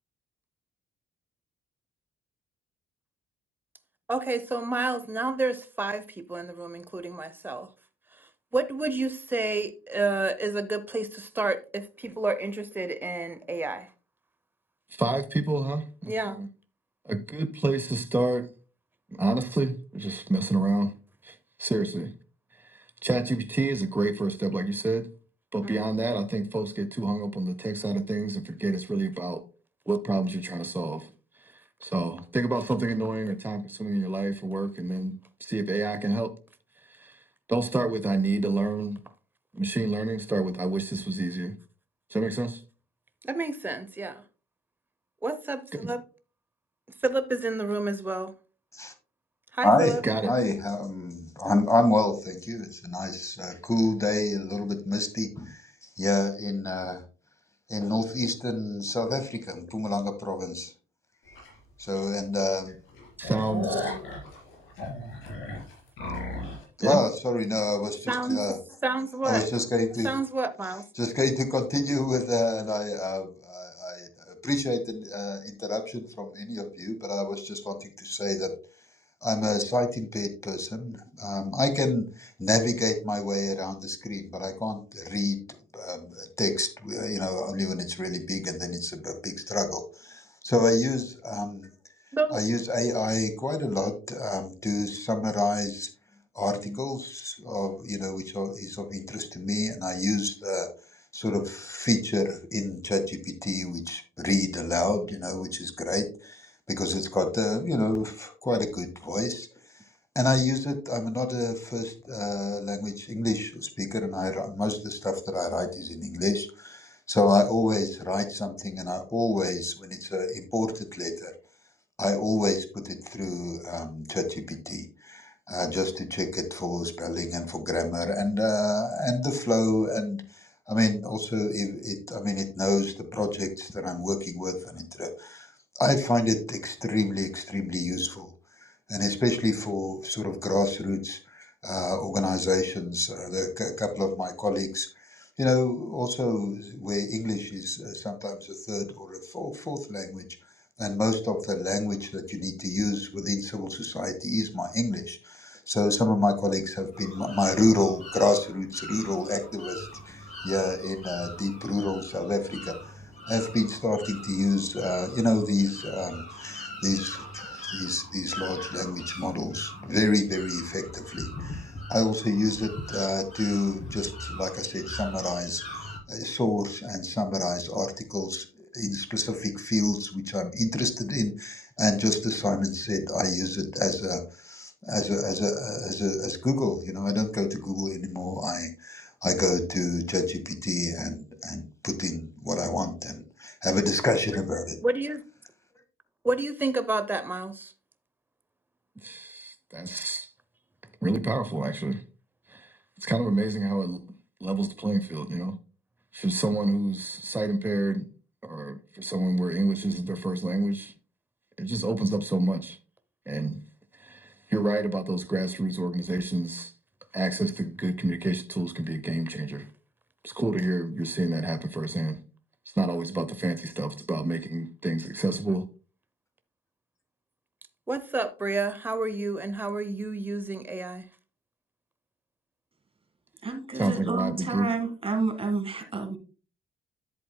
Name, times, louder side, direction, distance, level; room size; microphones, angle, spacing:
voice 1, 4.1-7.7 8.5-13.9 14.9-16.5 17.1-18.5 19.1-20.9 21.2-22.1 23.0-25.1 25.5-29.4 29.9-31.1 31.8-36.3 37.0-37.1 37.5-39.0 39.5-41.5 42.1-42.6 43.3-44.2 45.2-46.0 47.0-48.3 49.5-50.3 63.2-64.0 66.8-67.0 68.1-68.4 68.8-69.4 70.0-70.8 92.1-92.4 96.6-96.8 194.8-195.2 196.2-197.7 199.0-200.3 201.0-202.0 202.5-202.7 203.0-204.0 204.4-205.6 206.1-208.1 208.4-210.9 211.6-212.8 213.3-213.6 214.0-216.7 217.1-219.7 220.2-222.2 222.7-225.7 227.9-231.0 233.7-234.7, right 2 dB, 10° right, 0.7 m, -29 dB
voice 2, 49.6-50.0 50.2-55.6 56.0-57.0 57.7-60.7 61.8-62.8 66.8-68.6 69.2-70.1 71.0-78.5 79.2-85.4 85.7-91.7 92.3-95.9 96.4-100.7 101.1-109.5 110.2-121.3 122.0-135.5 135.8-138.3 138.9-150.3 150.8-162.8 163.3-175.6 176.1-178.5 178.7-194.8, left 2 dB, 15° left, 1.7 m, -28 dB
sound 1, 61.4-61.5 61.9-62.0 62.4-62.5 62.9-66.6, left 1 dB, 90° left, 4.2 m, -35 dB
sound 2, 156.9-176.0, left 1 dB, 40° left, 3.5 m, -41 dB
voice 3, 233.4-236.2, right 4 dB, 30° right, 1.9 m, -30 dB
11.0 x 7.8 x 2.2 m
cardioid pair, 90°, 20 cm